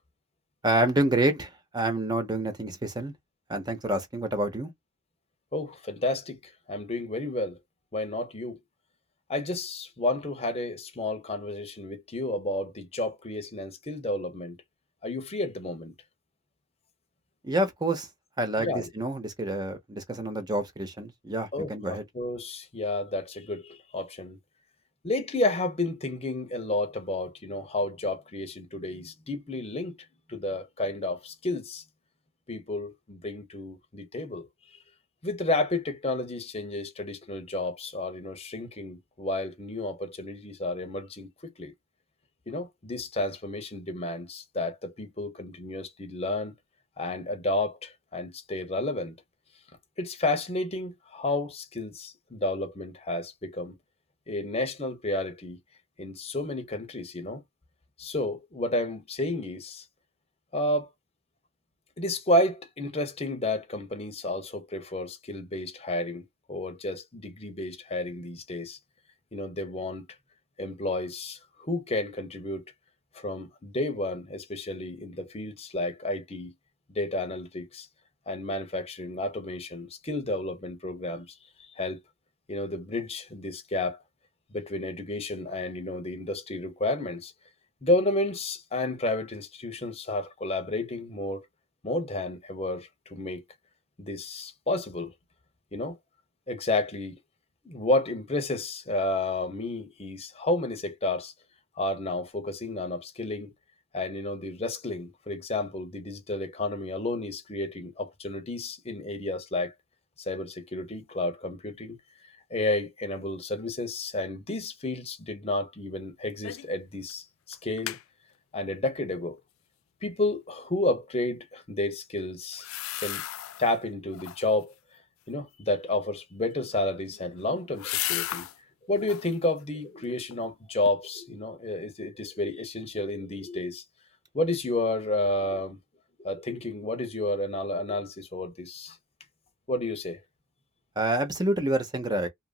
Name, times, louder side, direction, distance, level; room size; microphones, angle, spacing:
voice 1, 0.6-3.1 3.5-4.7 17.4-18.1 18.4-22.0 141.0-142.3, right 1 dB, 20° right, 0.7 m, -28 dB
voice 2, 5.5-7.6 7.9-8.6 9.3-14.6 15.0-15.9 18.6-18.9 21.5-24.4 25.0-29.9 30.3-31.8 32.5-34.5 35.2-41.7 42.5-46.5 47.0-49.1 50.0-53.8 54.3-55.6 56.0-57.4 58.0-59.8 60.5-60.9 62.0-68.8 69.3-70.0 70.6-72.6 73.1-76.5 76.9-77.9 78.3-81.3 81.6-82.0 82.5-84.0 84.5-87.3 87.8-91.5 91.8-93.4 94.0-95.1 95.7-96.0 96.5-97.2 97.6-101.3 101.8-103.5 103.9-109.7 110.3-112.0 112.5-118.0 118.5-119.4 120.0-122.7 123.0-123.2 123.6-124.7 125.3-128.5 128.9-133.8 134.3-135.8 136.2-139.0 139.7-140.2, left 2 dB, 30° left, 0.8 m, -31 dB
sound 1, 116.4-116.8 117.1-117.2 117.5-118.0 122.5-123.7 124.1-124.6 126.6-128.6 129.0-129.4 129.9-130.5 130.9-131.0, left 14 dB, 75° left, 0.3 m, -35 dB
2.9 x 2.5 x 2.3 m
head